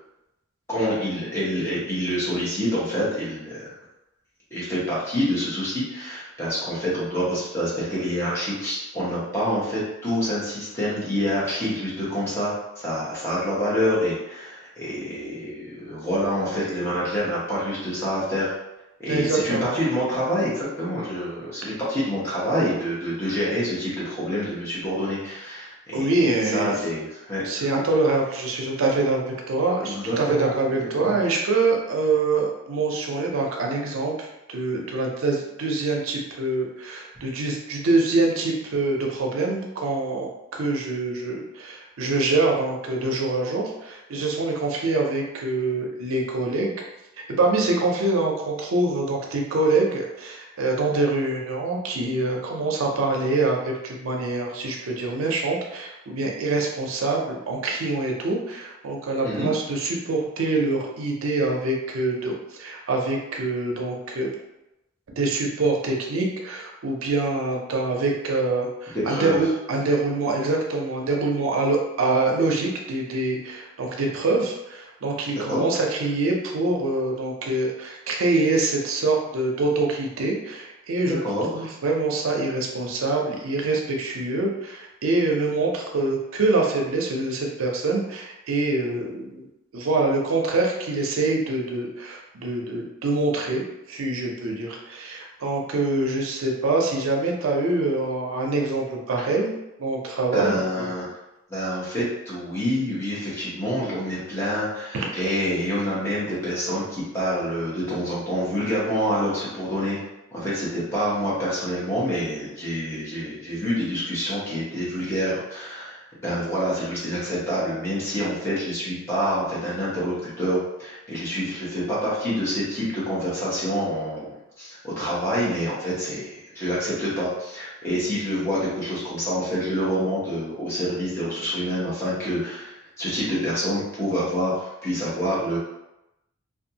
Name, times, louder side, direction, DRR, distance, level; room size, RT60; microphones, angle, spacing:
voice 1, 0.7-3.7 4.5-18.5 19.0-26.1 26.5-27.6 29.8-30.5 59.2-59.5 68.9-69.4 75.5-75.7 81.1-81.6 99.2-99.3 100.3-101.1 101.5-110.0 110.3-135.6, equal, 15° left, -8 dB, 0.9 m, -27 dB
voice 2, 19.1-19.8 21.6-21.8 25.9-26.7 27.4-46.7 47.3-64.3 65.2-81.2 81.5-89.4 89.7-93.6 93.9-99.5 99.8-100.9 104.9-105.0, right 3 dB, 85° right, 0 dB, 0.5 m, -25 dB
2.6 x 2.3 x 2.7 m, 0.92 s
head